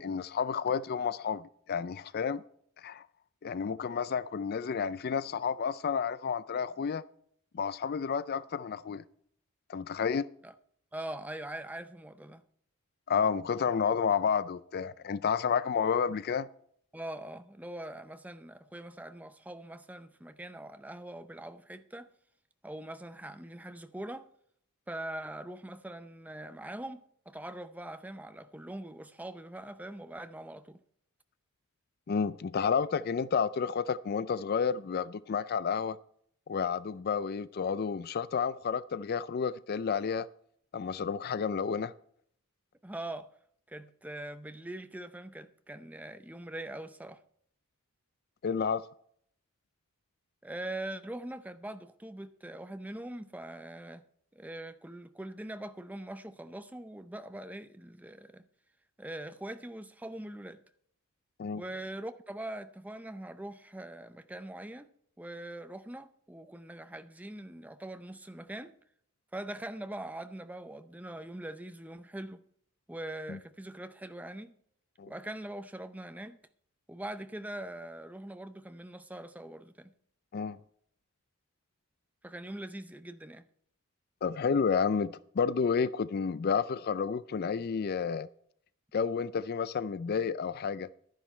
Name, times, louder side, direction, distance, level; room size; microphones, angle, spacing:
voice 1, 0.0-2.4 2.8-3.1 3.4-7.0 7.5-9.0 9.7-10.3 13.1-16.5 32.1-36.0 36.5-40.3 40.7-41.9 48.4-48.8 61.4-61.6 73.3-73.4 75.0-75.1 80.3-80.6 84.2-88.3 88.9-90.9, left 6 dB, 45° left, 0.4 m, -30 dB
voice 2, 10.9-12.4 16.9-22.1 22.6-24.3 24.9-30.8 42.8-43.3 43.7-47.2 50.4-54.0 54.3-58.5 59.0-60.6 61.5-64.9 65.2-68.7 69.3-72.4 72.9-74.5 75.1-76.4 76.9-79.9 82.2-83.4, right 1 dB, 5° right, 0.5 m, -42 dB
11.5 x 10.5 x 4.4 m
head